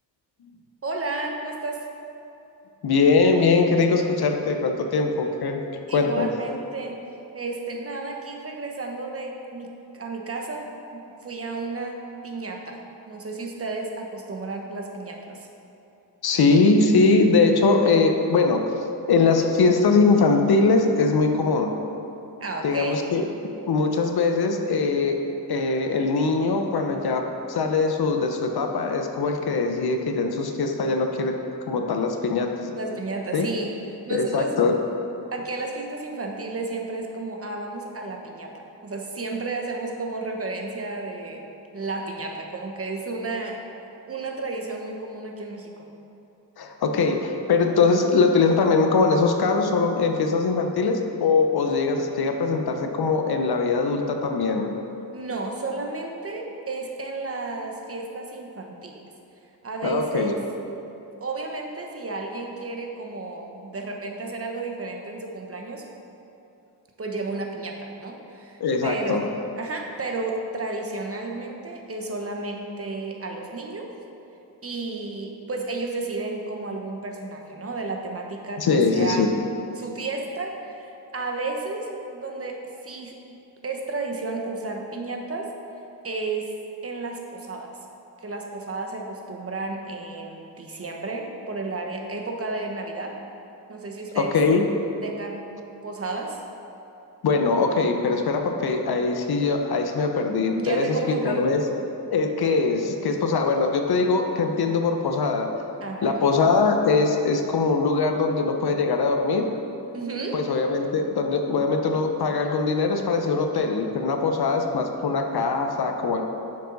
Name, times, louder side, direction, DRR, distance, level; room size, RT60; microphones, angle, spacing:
voice 1, 0.8-1.9 5.9-7.0 7.3-12.8 13.1-15.5 22.4-23.0 32.7-33.8 34.1-34.5 35.3-41.5 41.7-43.6 44.1-45.7 55.1-59.0 59.6-60.4 61.2-65.9 67.0-73.9 74.6-79.3 79.8-83.2 83.6-85.5 86.0-86.5 86.8-87.7 88.2-93.2 93.7-94.4 95.0-95.5 95.8-96.4 100.5-101.5 105.8-106.2 109.9-110.4, right 3 dB, 35° right, 2 dB, 1.1 m, -32 dB
voice 2, 2.8-5.6 5.9-6.3 16.2-18.7 19.1-21.7 22.6-23.3 23.7-25.2 25.5-31.3 31.7-32.7 33.3-33.5 34.1-34.8 46.6-54.7 59.8-60.3 68.6-69.2 78.6-79.3 94.2-94.7 97.2-101.6 102.1-105.5 106.0-109.5 110.3-116.2, left 4 dB, 65° left, 4 dB, 0.9 m, -22 dB
9.8 x 7.1 x 4.0 m, 2.9 s
wide cardioid pair, 105°, 41 cm